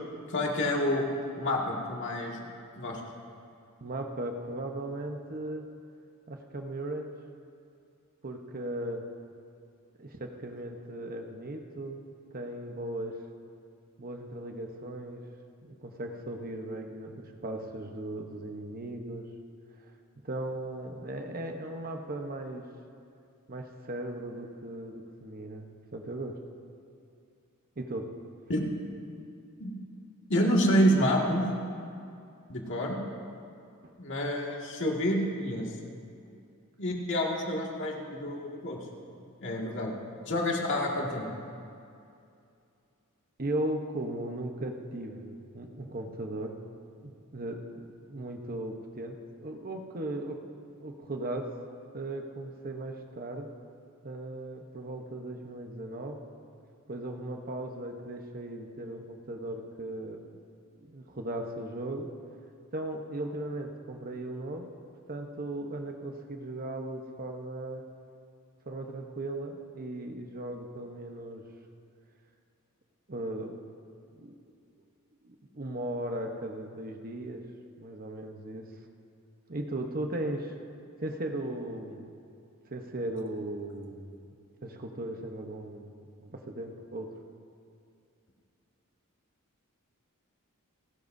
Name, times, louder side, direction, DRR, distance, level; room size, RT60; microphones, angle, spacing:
voice 1, 0.3-1.0 1.4-2.4 2.8-3.0 28.5-28.6 29.6-29.7 30.3-31.4 32.5-33.0 34.0-35.7 36.8-38.8 39.4-39.9 40.3-41.3, equal, 60° left, -2 dB, 2.1 m, -28 dB
voice 2, 3.8-5.7 6.3-7.1 8.2-9.0 10.0-13.2 14.0-15.2 15.6-19.2 20.2-22.7 23.5-26.4 27.8-28.1 33.8-33.9 43.4-46.6 47.0-50.4 50.8-51.5 51.9-53.5 54.0-56.2 56.9-60.2 60.8-62.1 62.7-64.7 65.1-67.8 68.7-71.4 73.1-73.6 74.1-74.3 75.2-77.4 77.8-78.7 79.5-80.5 81.0-82.1 82.7-84.3 84.6-87.1, right 1 dB, 45° right, 3 dB, 1.0 m, -37 dB
30.0 x 12.5 x 2.7 m, 2.5 s
head